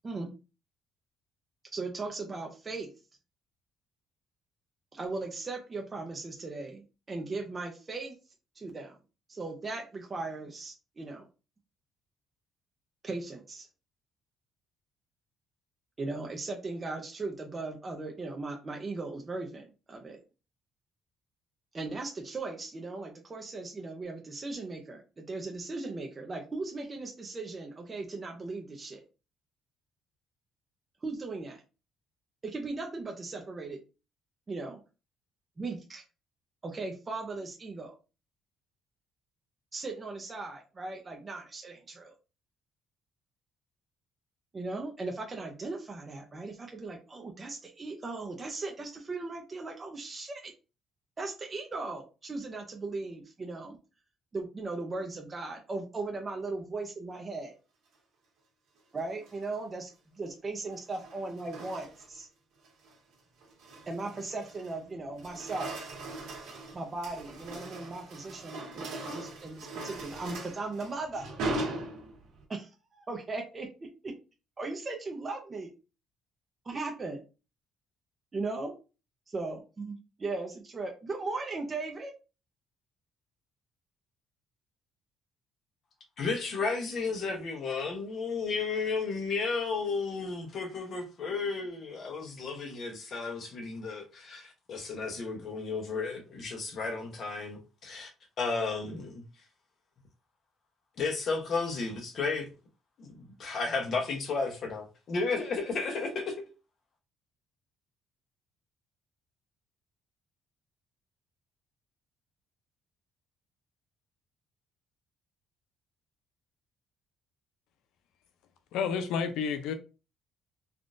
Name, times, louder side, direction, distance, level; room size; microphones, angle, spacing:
voice 1, 1.7-2.9 4.9-8.2 8.6-9.0 9.3-11.3 13.0-13.7 16.0-20.2 21.7-29.0 31.0-31.6 32.4-33.8 34.5-34.8 35.6-36.0 36.6-38.0 39.7-42.1 44.5-50.5 51.2-53.8 54.3-57.5 58.9-59.9 60.2-62.3 63.9-65.9 66.7-71.3 72.5-74.1 74.6-75.7 76.7-77.2 78.3-78.7 79.3-82.1, right 3 dB, 25° right, 0.5 m, -38 dB
sound 1, 59.1-59.5 60.7-62.2 62.6-62.9 63.4-64.8 65.1-72.4, right 2 dB, 90° right, 1.3 m, -40 dB
voice 2, 86.2-98.1 98.4-99.2 101.0-102.5 103.0-103.1 103.4-106.3, left 4 dB, 45° left, 0.8 m, -33 dB
voice 3, 118.7-119.7, left 6 dB, 90° left, 0.5 m, -30 dB
3.6 x 2.4 x 2.5 m
cardioid pair, 145°, 0 cm